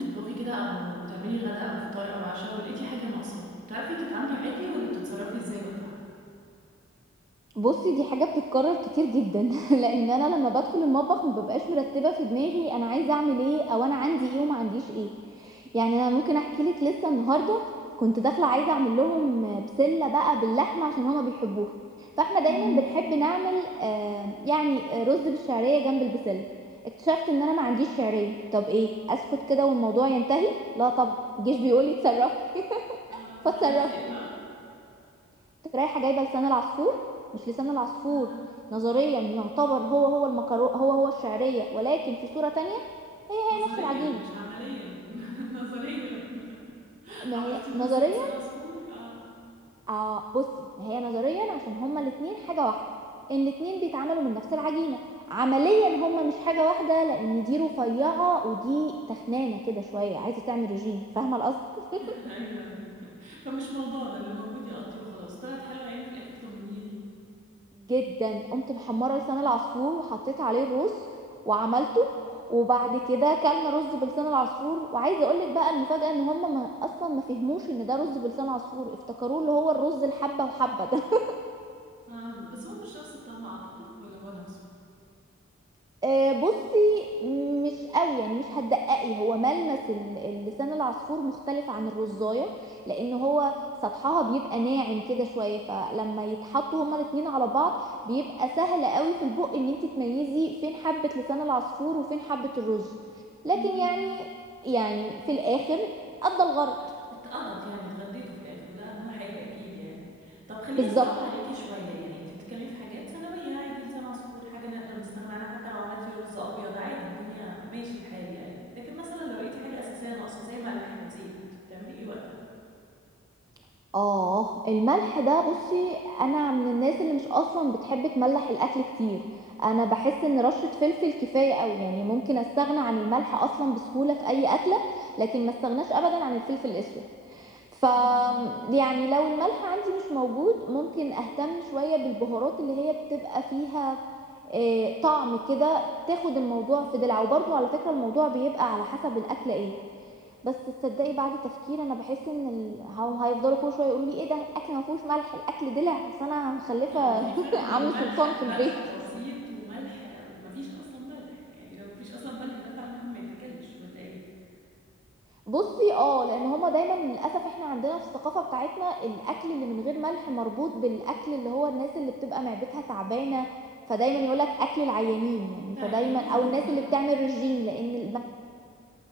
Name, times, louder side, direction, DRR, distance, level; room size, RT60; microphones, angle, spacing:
voice 1, 0.0-5.9 22.5-22.7 33.1-34.3 38.1-38.4 43.5-46.6 47.0-49.2 62.0-67.0 82.1-83.6 84.0-84.6 93.3-93.5 103.5-103.8 107.2-121.3 121.7-122.4 137.9-138.2 156.9-164.1 175.7-176.8, equal, 40° right, -4 dB, 2.9 m, -37 dB
voice 2, 7.6-15.1 15.4-17.6 18.0-21.7 22.0-26.4 27.0-32.8 33.1-33.9 35.7-36.9 37.3-38.3 38.7-42.8 43.3-44.2 47.2-48.4 49.9-52.8 53.3-55.0 55.3-62.0 67.9-71.1 71.5-81.2 86.0-93.5 93.8-102.9 103.4-104.3 104.6-105.9 106.2-106.8 110.8-111.1 123.9-136.9 137.3-144.0 144.5-149.7 150.4-150.6 150.8-158.7 165.5-173.5 173.9-178.2, right 2 dB, 20° right, 5 dB, 0.4 m, -26 dB
14.0 x 11.5 x 4.7 m, 2.5 s
head